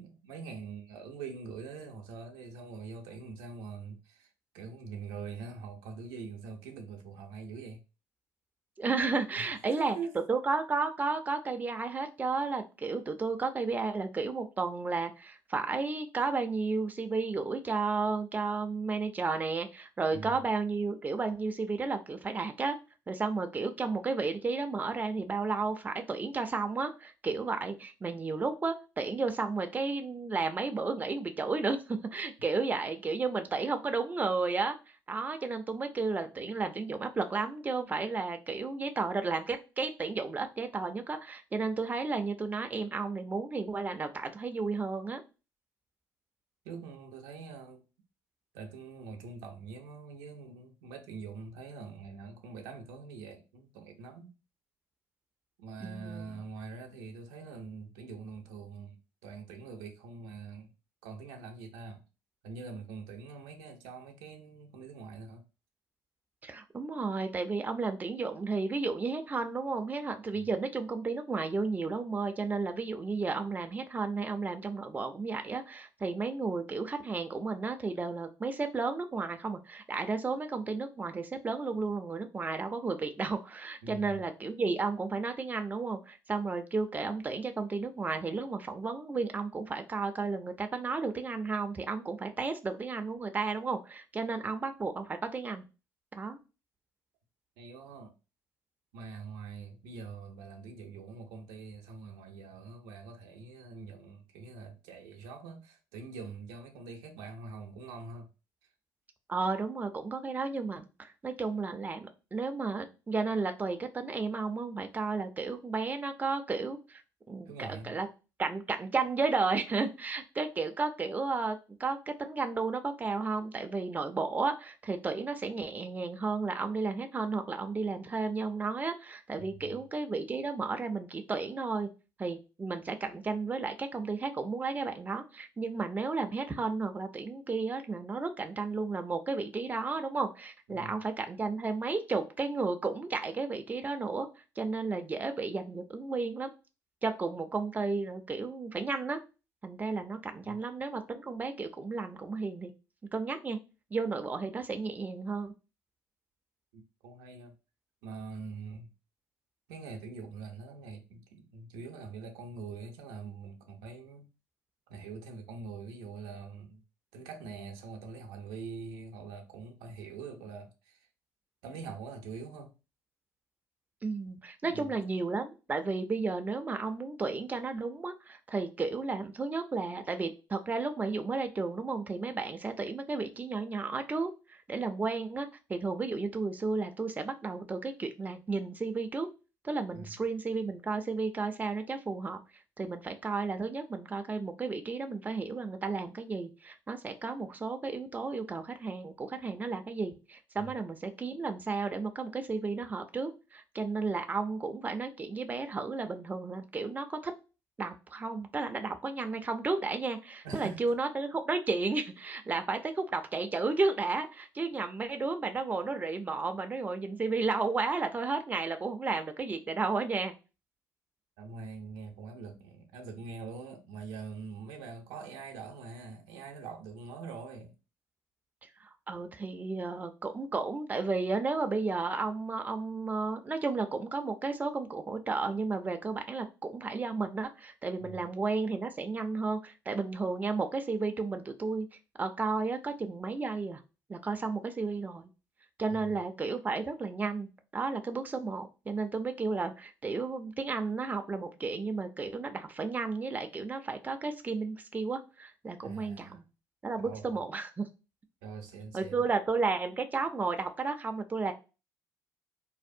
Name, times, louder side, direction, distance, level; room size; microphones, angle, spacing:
voice 1, 0.0-7.8 9.4-10.1 20.1-20.4 46.6-47.8 48.5-54.3 55.6-60.7 61.0-62.0 62.4-65.4 70.3-70.5 83.8-84.2 97.6-98.1 98.9-108.3 117.5-118.0 129.4-129.8 140.7-141.0 150.4-150.6 156.7-157.5 158.0-158.9 159.7-164.3 164.9-166.8 167.1-171.1 171.6-172.7 174.6-175.0 189.9-190.2 200.6-200.8 210.4-210.9 221.4-227.8 238.0-238.2 245.9-246.1 255.8-256.5 257.0-257.3 258.4-259.3, right 4 dB, 75° right, 0.5 m, -44 dB
voice 2, 8.8-10.0 10.3-22.8 23.1-45.2 55.8-56.4 66.4-95.7 96.1-96.4 109.3-117.0 117.3-118.1 118.4-131.9 132.2-144.3 144.6-146.5 147.0-149.2 149.6-152.7 153.1-153.6 153.9-155.5 174.0-189.3 189.6-192.4 192.8-207.3 207.8-220.3 228.8-241.9 242.2-243.8 244.1-245.3 245.8-247.5 247.7-256.4 256.8-257.9 258.9-261.5, right 4 dB, 20° right, 0.4 m, -33 dB
2.7 x 2.0 x 2.5 m
hypercardioid pair, 60°, 8 cm